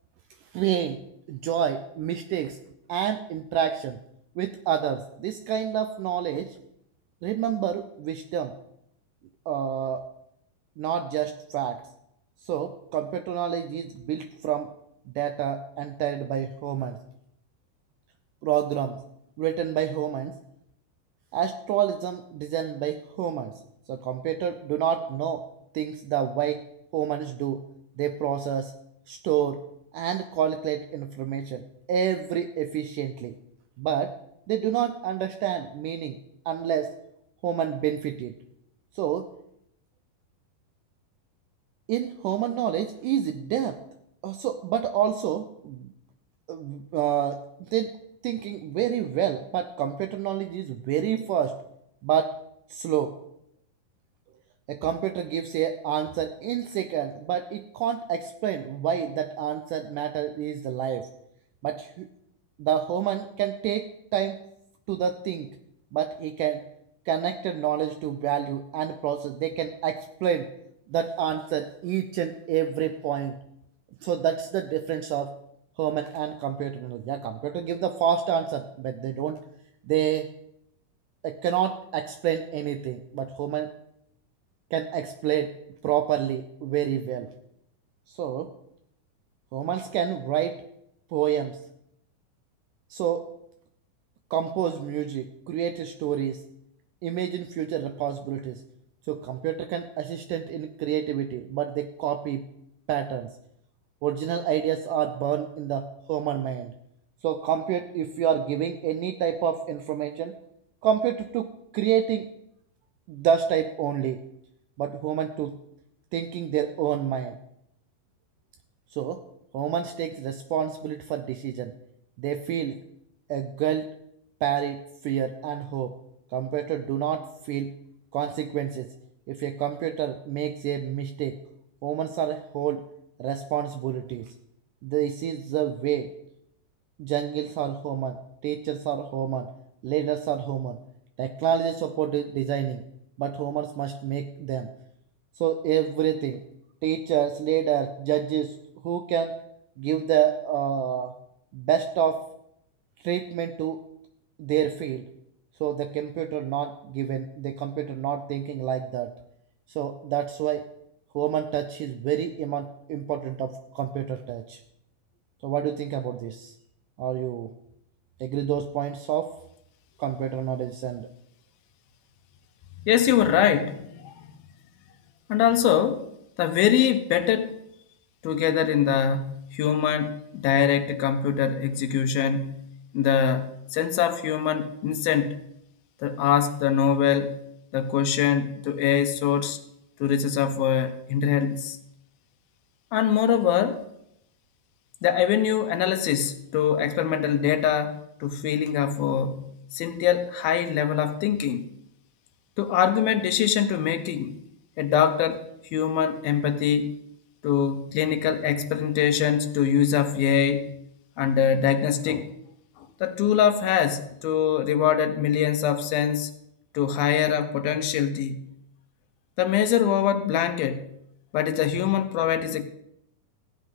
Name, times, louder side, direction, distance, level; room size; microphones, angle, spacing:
voice 1, 0.5-1.0 1.3-2.6 2.9-4.0 4.4-6.6 7.2-8.5 9.5-10.1 10.8-11.8 12.4-14.7 15.2-17.0 18.4-19.0 19.4-20.3 21.3-23.5 23.9-25.5 25.7-26.6 26.9-27.6 28.0-28.7 29.1-29.6 29.9-33.4 33.8-34.2 34.5-36.2 36.5-36.9 37.4-38.4 39.0-39.3 41.9-43.8 44.2-45.9 46.5-47.4 47.7-47.9 48.2-51.6 52.0-52.3 52.7-53.2 54.7-61.1 61.6-62.1 62.6-64.4 64.9-65.6 65.9-66.7 67.1-70.5 70.9-73.4 74.0-75.3 75.8-79.4 79.9-80.3 81.2-83.7 84.7-85.5 85.8-87.3 88.1-88.5 89.5-90.6 91.1-91.6 92.9-93.3 94.3-96.4 97.0-98.6 99.1-102.5 102.9-103.3 104.0-106.7 107.2-110.4 110.8-112.3 113.1-114.2 114.8-115.6 116.1-117.4 118.9-119.2 119.5-121.7 122.2-122.8 123.3-123.9 124.4-125.9 126.3-127.7 128.1-128.9 129.3-131.4 131.8-132.9 133.2-134.3 134.8-136.1 137.0-139.5 139.8-140.8 141.2-142.8 143.2-144.7 145.4-146.4 146.8-148.6 148.8-149.3 149.8-151.2 151.5-152.2 153.0-153.8 154.4-155.1 155.6-159.1 159.8-160.7 161.2-164.6 165.4-166.5 167.0-167.5 168.2-169.3 170.0-171.1, right 10 dB, 85° right, 1.8 m, -28 dB
voice 2, 172.9-174.3 175.3-176.1 176.4-177.6 178.2-185.4 186.0-187.5 187.7-189.6 190.0-191.8 192.9-193.8 195.0-201.7 202.6-204.4 204.8-205.4 205.7-207.0 207.4-210.7 211.2-212.3 212.8-216.3 216.7-218.5 219.4-220.9 221.3-222.6, left 9 dB, 85° left, 2.6 m, -23 dB
15.0 x 9.4 x 3.6 m
omnidirectional pair, 4.2 m